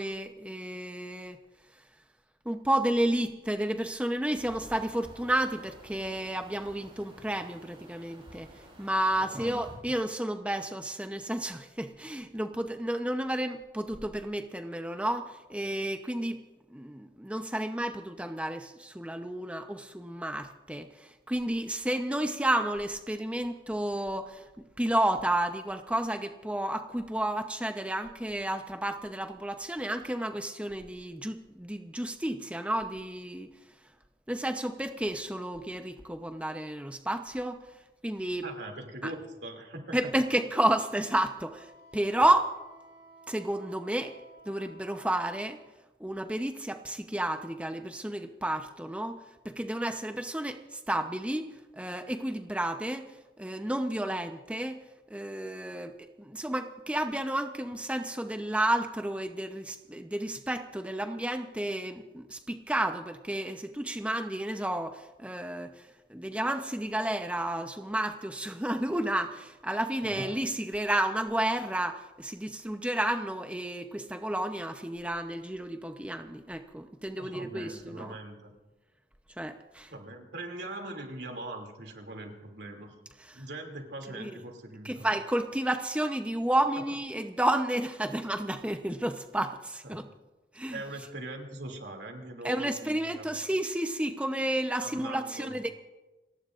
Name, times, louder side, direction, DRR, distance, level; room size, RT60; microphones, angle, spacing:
voice 1, 0.0-1.4 2.4-8.5 8.8-16.4 16.7-24.4 24.8-33.5 34.3-37.6 38.0-38.4 39.0-39.1 39.9-42.5 43.3-44.1 44.5-45.6 46.0-49.2 49.4-51.5 51.8-53.1 53.4-54.8 55.1-55.9 56.2-65.8 66.1-78.2 79.4-79.9 83.3-83.4 84.1-84.3 84.8-90.1 90.5-90.8 92.4-95.7, right 1 dB, 5° right, 7 dB, 0.8 m, -31 dB
sound 1, 4.3-9.8, right 1 dB, 30° right, 6.9 m, -52 dB
voice 2, 9.2-9.5 38.4-39.2 39.4-40.1 70.0-70.2 77.2-78.5 79.9-82.9 83.3-85.1 89.8-90.0 90.7-93.2 94.8-95.5, right 2 dB, 85° right, 3 dB, 2.7 m, -41 dB
Wind instrument woodwind instrument, 41.5-45.7, right 2 dB, 55° right, 3.7 m, -55 dB
29.5 x 18.5 x 2.6 m, 1.1 s
head